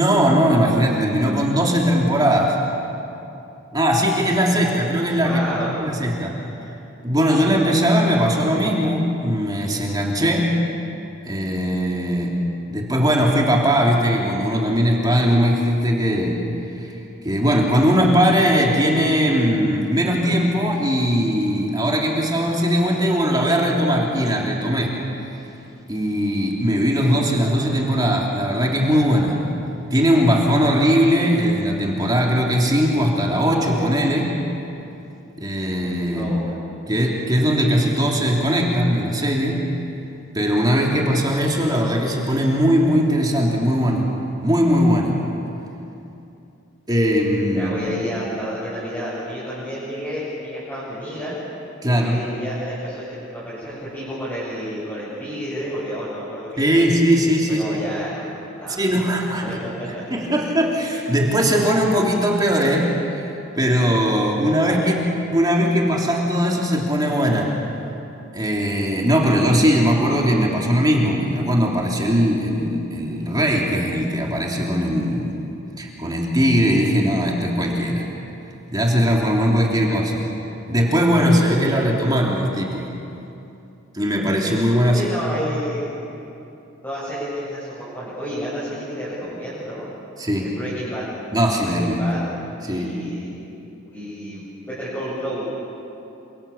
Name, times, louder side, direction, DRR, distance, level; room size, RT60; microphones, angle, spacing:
voice 1, 0.0-2.6 3.7-6.3 7.0-10.5 11.2-12.4 12.7-16.4 16.8-16.9 17.2-25.0 25.9-29.4 29.9-34.3 35.4-36.3 36.9-39.6 40.3-44.1 44.4-45.1 46.9-47.9 51.8-52.2 56.6-57.8 58.7-59.6 60.1-63.2 63.5-65.0 65.3-67.5 68.3-75.3 75.8-78.1 78.7-80.1 80.7-82.8 83.9-85.1 90.2-90.5 91.3-92.0 92.6-92.9, equal, 20° right, -1 dB, 3.3 m, -19 dB
voice 2, 5.2-5.7 36.1-36.4 36.7-36.8 47.5-51.4 51.8-56.8 57.5-58.3 58.6-58.8 59.4-60.0 84.9-85.8 86.8-89.9 90.4-91.0 91.6-92.2 92.6-93.3 93.9-95.4, equal, 10° left, -11 dB, 7.6 m, -30 dB
28.5 x 27.0 x 7.4 m, 2.8 s
head